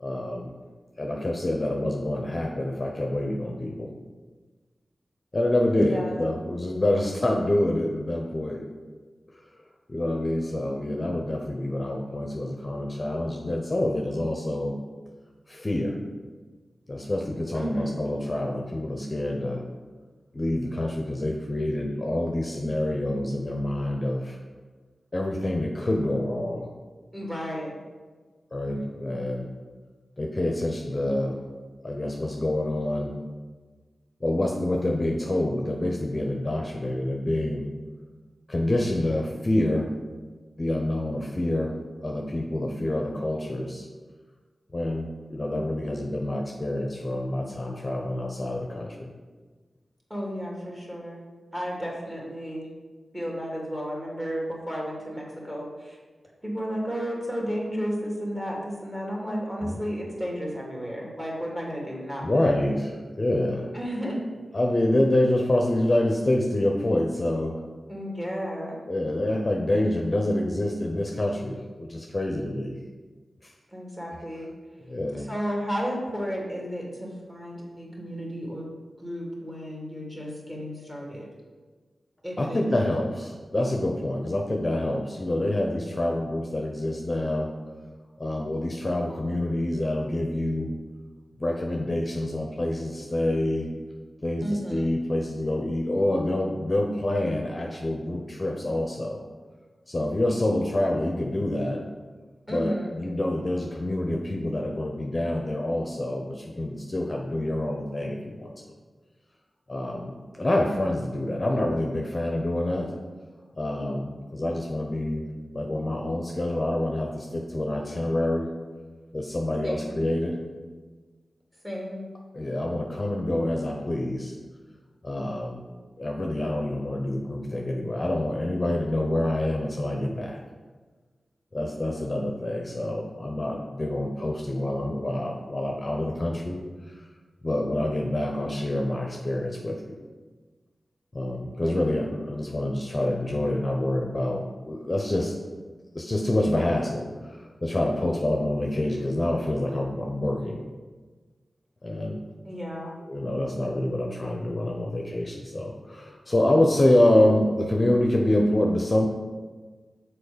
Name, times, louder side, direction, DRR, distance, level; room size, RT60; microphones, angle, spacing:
voice 1, 0.0-0.5 1.0-3.9 5.3-8.6 9.3-9.4 9.9-14.7 15.5-16.0 16.9-19.6 20.3-24.4 25.1-26.7 28.5-29.5 30.2-31.4 31.8-33.1 34.2-37.7 38.5-39.9 40.6-41.8 42.0-43.9 44.7-49.1 59.6-59.8 62.2-62.9 63.2-63.7 64.5-67.6 68.9-72.7 73.4-73.5 74.9-75.3 82.4-87.5 88.2-90.8 91.4-93.7 94.2-99.2 99.9-101.8 102.5-108.6 109.7-112.9 113.6-115.3 115.5-118.5 119.1-120.4 122.3-124.4 125.0-125.6 126.0-130.4 131.5-136.6 136.9-137.0 137.4-140.0 141.1-145.4 145.9-150.6 151.8-152.2 153.1-159.1, left 1 dB, 30° left, 1 dB, 0.7 m, -27 dB
voice 2, 5.8-6.2 17.5-18.0 27.1-27.8 50.1-51.2 51.5-52.7 53.1-56.0 56.4-62.6 63.7-64.2 67.9-68.8 73.7-74.5 75.2-78.7 79.0-81.3 82.2-82.6 94.4-94.9 102.5-102.9 119.6-120.0 121.6-122.0 141.6-141.7 152.4-153.0, equal, 15° right, -2 dB, 2.0 m, -32 dB
6.8 x 4.3 x 5.0 m, 1.4 s
wide cardioid pair, 85°, 0 cm